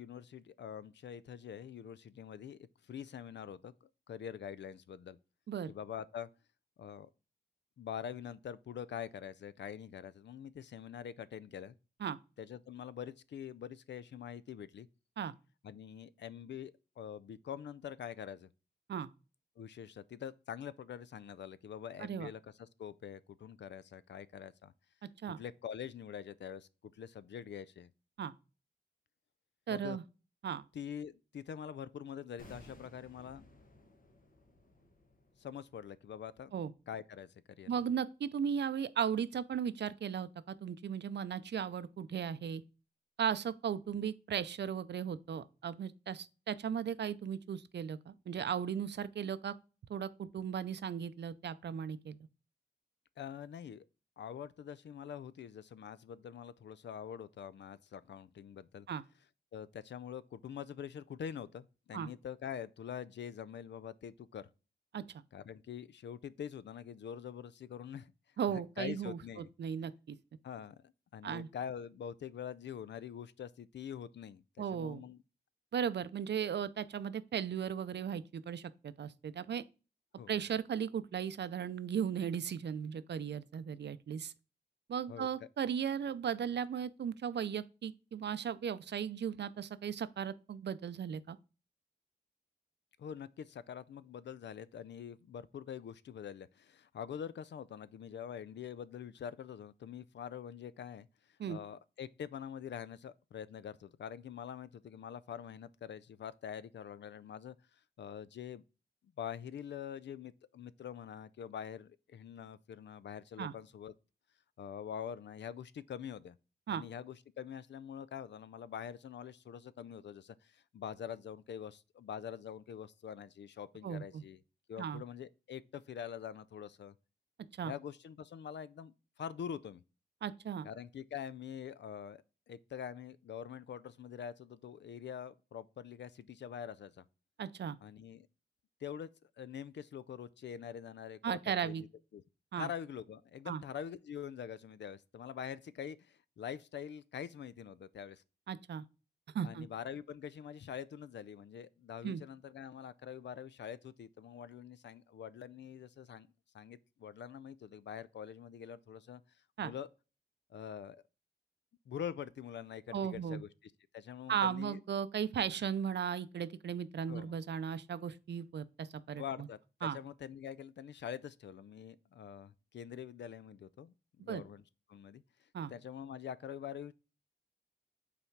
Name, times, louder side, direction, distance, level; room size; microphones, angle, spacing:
voice 1, 0.0-2.6 2.9-3.7 4.1-5.2 5.7-6.3 6.8-7.1 7.8-11.7 12.4-14.9 15.6-18.5 19.6-24.7 25.4-27.9 29.7-30.0 30.7-33.5 35.4-36.5 36.9-37.8 53.2-53.9 54.2-58.9 59.5-64.5 65.3-68.1 68.5-69.5 70.4-75.2 80.2-80.3 85.1-85.5 93.0-101.1 101.5-107.6 108.0-108.6 109.2-113.9 114.6-116.4 116.7-124.4 124.7-126.9 127.6-129.8 130.6-137.0 137.8-138.3 138.8-139.1 139.4-141.9 142.1-142.2 142.6-148.2 149.4-156.3 156.5-159.2 159.6-159.9 160.5-161.0 161.9-164.8 167.1-167.3 169.2-174.6 174.9-175.2 175.7-176.9, left 8 dB, 90° left, 0.4 m, -45 dB
voice 2, 29.7-30.0 30.4-30.6 36.5-36.7 37.7-42.6 43.2-49.5 49.9-52.2 58.9-59.0 61.9-62.1 64.9-65.2 68.4-70.2 71.2-71.5 74.6-75.0 75.7-79.6 80.3-84.3 84.9-91.4 101.4-101.6 113.4-113.5 116.7-116.8 123.8-124.2 124.8-125.0 127.6-127.7 130.2-130.7 137.4-137.8 141.2-141.8 142.5-142.7 143.5-143.6 148.5-148.8 149.3-149.7 152.0-152.2 159.6-159.7 162.9-163.4 164.3-169.5 169.8-170.0 174.3-174.4 175.5-175.7, right 8 dB, 80° right, 0.5 m, -36 dB
sound 1, 32.4-37.4 37.7-37.8, left 1 dB, 50° left, 1.2 m, -60 dB
5.7 x 4.2 x 4.5 m
wide cardioid pair, 110°, 18 cm